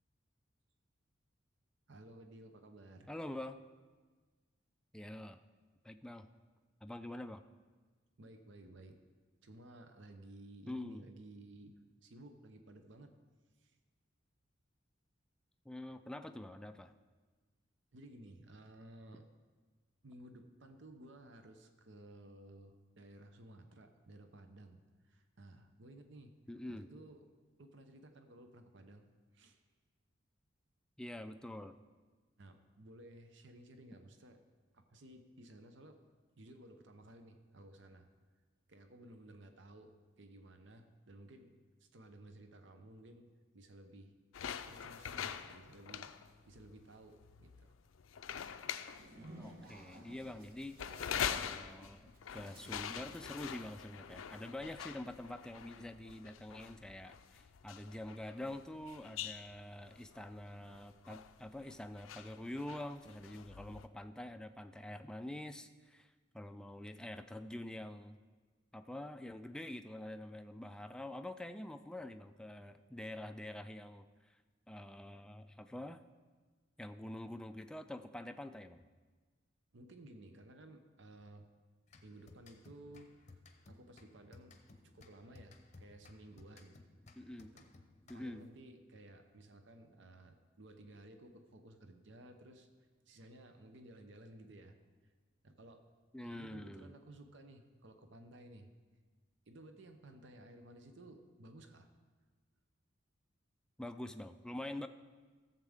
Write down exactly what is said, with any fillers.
Halo Dio, apa kabar? Halo Bang, ya baik Bang. Abang gimana Bang? Baik, baik, baik. Cuma lagi ini nih, Hmm, lagi sibuk, lagi padat banget. hmm, kenapa tuh Bang? Ada apa? Jadi gini, eh, minggu depan tuh gue harus ke daerah Sumatera, daerah Padang. Nah, gue inget nih, waktu itu Hmm, lu pernah ceritakan kalau lu pernah ke Padang. iya betul. Nah, boleh sharing-sharing nggak? Maksudnya apa sih di sana? Soalnya jujur baru pertama kali nih aku ke sana. Kayak aku bener-bener nggak tahu kayak gimana. Dan mungkin setelah dengar cerita kamu mungkin bisa lebih informasi, bisa lebih bisa lebih tahu gitu. Oke, iya Bang. Jadi eh, ke Sumber tuh seru sih Bang sebenarnya. Ada banyak sih tempat-tempat yang bisa didatengin kayak ada Jam Gadang tuh, ada istana Pag- apa istana Pagaruyung, terus ada juga kalau mau ke pantai ada Pantai Air Manis. Kalau mau lihat air terjun yang apa yang gede gitu kan ada namanya Lembah Harau. Abang kayaknya mau kemana nih Bang? Ke daerah-daerah yang eh, apa yang gunung-gunung gitu atau ke pantai-pantai Bang? Mungkin gini, karena kan eh, minggu depan itu aku pasti Padang cukup lama ya, kayak semingguan. Mm-mm. Paling Mm-mm. nanti kayak misalkan eh, dua tiga hari aku fokus kerja, terus sisanya mungkin jalan-jalan gitu ya. Nah kalau ini kebetulan Hmm. aku suka nih kalau ke pantai nih. Itu berarti yang pantai air manis itu bagus kah? Bagus Bang, lumayan bagus.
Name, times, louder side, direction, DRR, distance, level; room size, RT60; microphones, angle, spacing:
voice 1, 1.9-3.1 8.2-9.0 9.4-13.1 13.6-13.8 17.9-19.3 20.0-26.3 26.7-27.2 27.6-29.0 29.3-29.6 32.4-34.4 34.7-36.0 36.4-38.1 38.7-41.5 41.8-43.3 43.5-44.1 44.7-46.1 46.4-47.7 79.7-81.5 82.0-83.4 83.7-86.7 87.4-87.7 88.1-92.7 93.1-94.8 95.0-95.1 95.4-95.8 96.2-98.7 99.5-101.9, right 1 dB, 65° right, 7 dB, 0.7 m, -56 dB
voice 2, 3.1-3.6 4.9-5.4 5.8-6.3 6.8-7.4 10.7-11.0 15.7-16.9 26.5-26.9 31.0-31.8 49.3-51.0 51.3-68.2 68.7-74.4 74.7-76.0 76.8-78.8 87.2-87.5 88.1-88.4 96.1-96.9 103.8-104.9, left 1 dB, 5° left, 8 dB, 0.3 m, -46 dB
sound 1, 44.3-63.9, left 8 dB, 85° left, 0.4 m, -45 dB
Zipper (clothing), 48.9-54.1, right 1 dB, 50° right, 1.3 m, -55 dB
sound 2, 81.9-88.5, left 2 dB, 35° left, 0.7 m, -60 dB
15.0 x 7.4 x 3.6 m, 1.4 s
head